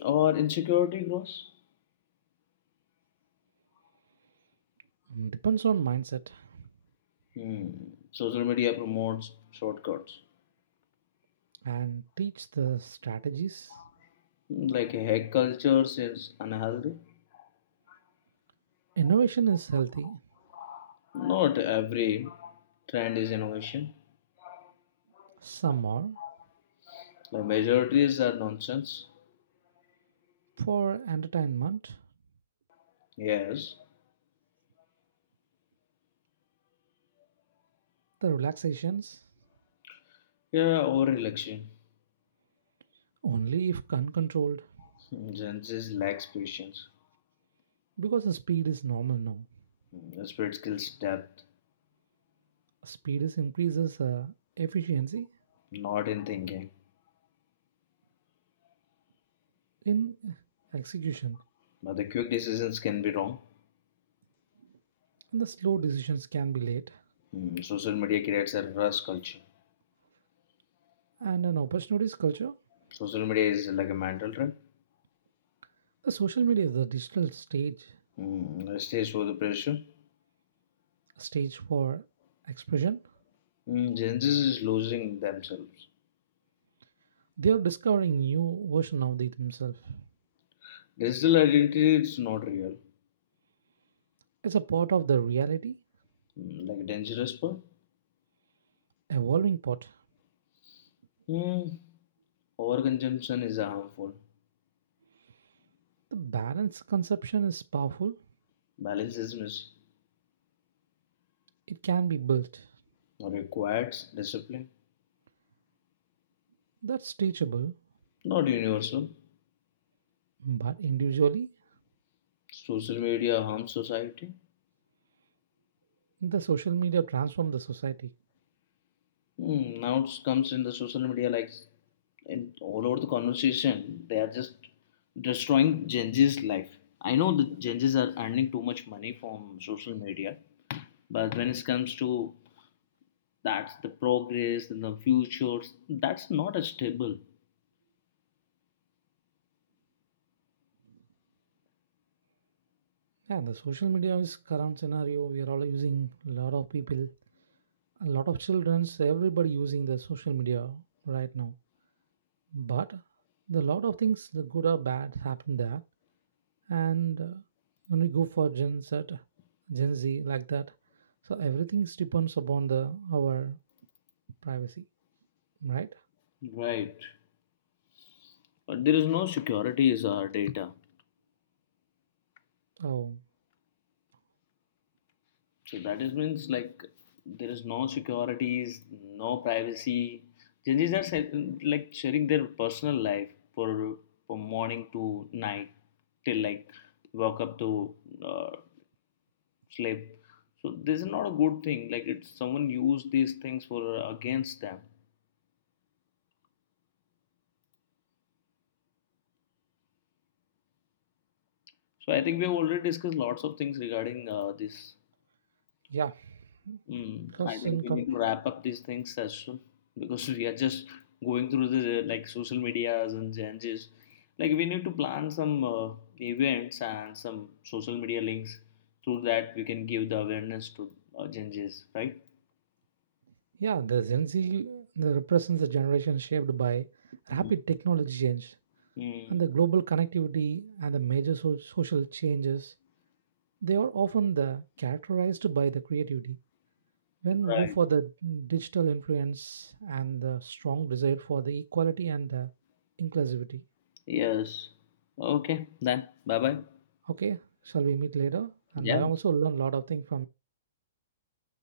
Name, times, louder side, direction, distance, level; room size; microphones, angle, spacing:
voice 1, 0.0-1.5 7.4-10.2 13.7-13.9 14.5-17.0 17.3-17.5 17.9-18.0 20.5-22.6 22.9-23.9 24.4-24.7 25.2-25.3 25.7-25.8 26.2-26.4 26.8-29.1 33.2-33.8 39.9-40.0 40.5-41.7 45.1-46.9 49.9-51.3 55.7-56.7 61.8-63.4 67.3-69.4 72.9-74.6 78.2-79.9 83.7-85.9 90.6-92.8 96.4-97.6 100.6-100.9 101.3-101.8 102.6-104.2 108.8-109.7 113.2-114.7 118.2-119.1 122.5-124.4 129.4-131.7 132.3-134.6 135.2-140.4 140.7-142.4 143.4-147.2 176.4-177.1 178.0-178.3 178.7-180.7 185.7-186.9 187.3-194.0 194.3-195.7 196.2-198.6 199.7-200.2 200.6-204.8 212.1-214.9 216.9-219.6 220.0-228.6 229.0-232.2 237.3-237.5 239.0-239.4 247.4-247.7 254.1-254.7 255.2-256.8 258.8-259.1, left 11 dB, 35° left, 0.3 m, -30 dB
voice 2, 5.1-6.5 11.6-13.8 19.0-20.2 25.4-26.2 30.6-32.0 38.2-39.2 43.2-44.7 48.0-49.5 52.8-55.3 59.9-60.3 60.7-61.4 65.3-67.0 71.2-72.5 76.0-78.0 81.2-82.0 82.6-83.0 87.4-90.0 94.4-95.7 99.1-99.9 106.1-108.2 111.7-112.7 116.8-117.7 120.4-121.5 126.2-128.1 153.3-157.1 158.0-161.5 162.5-163.0 163.5-165.8 166.7-167.4 167.9-169.2 169.7-170.7 171.2-173.6 174.4-174.8 175.6-175.9 182.8-183.2 215.9-216.4 216.7-216.8 217.3-218.0 233.6-238.5 239.3-242.7 243.6-246.4 247.2-252.5 253.0-253.6 257.0-260.3, right 7 dB, 90° right, 0.4 m, -29 dB
6.3 x 4.1 x 5.2 m
hypercardioid pair, 175°, 0 cm